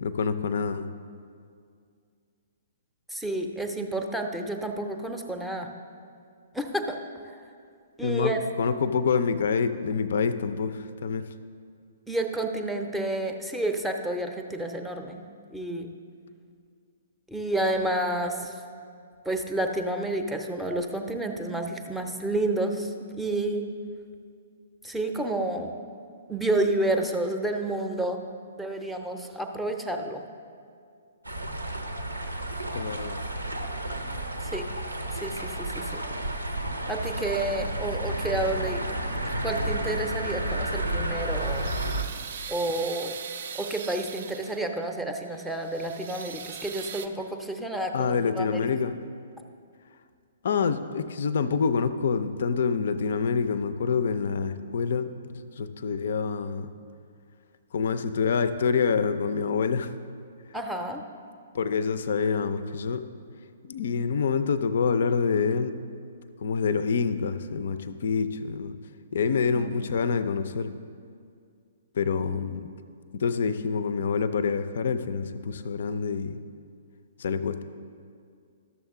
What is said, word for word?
No conozco nada. Sí, es importante. Yo tampoco conozco nada. Es Y más, es, conozco poco de mi, caí- de mi país tampoco, también. y el continente, sí, exacto, y Argentina es enorme. Y, y además, pues Latinoamérica es uno de los continentes más, más lindos y sí, como biodiversos del mundo. Deberíamos aprovecharlo. Claro. Sí, sí, sí, sí, sí, sí. ¿A ti qué, o, o qué, a dónde, cuál te interesaría conocer primero? O, o qué país te interesaría conocer, así no sea de Latinoamérica? Es que yo estoy un poco obsesionada con Ah, de Latinoamérica. Latinoamérica. Ah, es que yo tampoco conozco tanto en Latinoamérica. Me acuerdo que en la escuela yo estudiaba, como es, estudiaba historia con mi abuela, Ajá. porque ella sabía más que yo. Y en un momento tocó hablar de, cómo es, de los incas, de Machu Picchu, ¿no? Y ahí me dieron mucha ganas de conocer. Pero entonces dijimos con mi abuela para ir a viajar, al final se puso grande y ya le cuesta.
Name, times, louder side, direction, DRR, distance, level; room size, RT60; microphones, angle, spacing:
voice 1, 0.0-0.9 8.0-11.3 32.7-33.2 35.9-36.1 47.9-49.0 50.4-56.7 57.7-59.9 61.5-63.1 63.6-65.7 66.4-68.8 69.1-70.7 71.9-72.7 73.1-76.4 77.2-77.6, left 5 dB, 55° left, 12 dB, 0.4 m, -27 dB
voice 2, 3.1-5.7 6.5-7.0 8.0-8.4 12.1-15.9 17.3-18.5 19.3-22.9 23.2-23.6 24.8-25.7 26.3-28.2 28.5-30.2 34.5-34.6 35.1-36.0 36.9-38.8 39.4-41.8 42.5-43.2 43.5-48.6 60.5-61.0 69.4-69.7, right 1 dB, 5° right, 4 dB, 0.6 m, -30 dB
river kocher bridge, 31.2-42.0, right 1 dB, 85° right, 0.8 m, -31 dB
Drill Slow Stops, 40.8-44.8 45.3-47.1, right 7 dB, 50° right, 0.4 m, -40 dB
12.0 x 7.1 x 3.6 m, 2.3 s
figure-of-eight pair, 120°, 0 cm